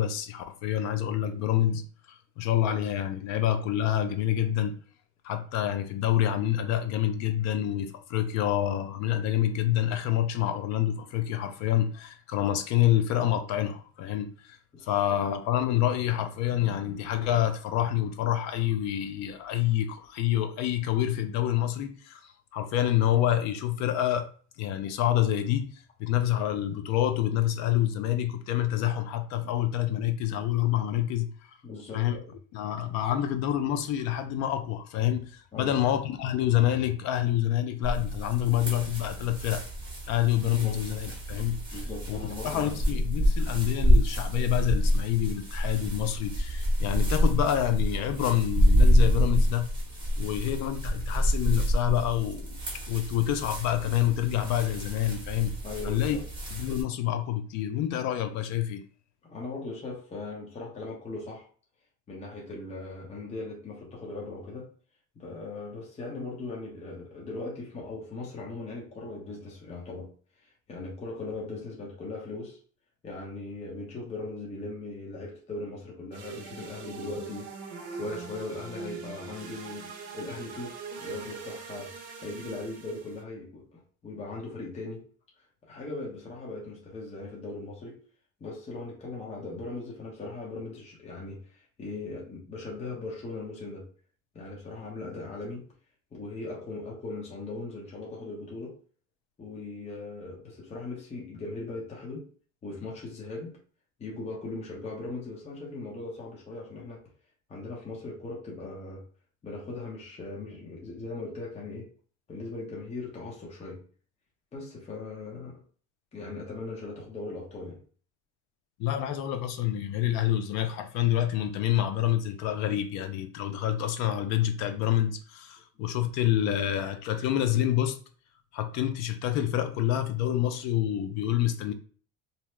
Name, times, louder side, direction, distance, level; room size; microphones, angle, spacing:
voice 1, 0.0-1.8 2.1-4.8 5.2-24.3 24.6-25.7 26.0-31.3 31.9-32.2 32.5-39.6 40.1-41.6 42.1-49.7 50.2-52.6 52.9-55.5 55.8-56.2 56.5-58.8 118.8-128.0 128.5-131.7, left 12 dB, 55° left, 0.5 m, -27 dB
voice 2, 31.6-32.3 35.5-35.8 40.4-40.8 41.7-42.8 55.6-56.3 59.2-61.5 62.1-64.7 65.2-70.1 70.4-72.6 73.0-85.1 85.6-88.0 88.4-93.9 94.3-95.6 96.1-98.8 99.4-102.3 102.6-103.6 104.0-107.0 107.5-109.1 109.4-111.9 112.3-113.8 114.5-115.6 116.1-117.8, left 3 dB, 20° left, 0.8 m, -39 dB
sound 1, 37.8-56.8, equal, 15° right, 1.1 m, -27 dB
sound 2, 76.1-83.2, right 5 dB, 50° right, 0.7 m, -42 dB
2.8 x 2.1 x 3.1 m
cardioid pair, 135°, 34 cm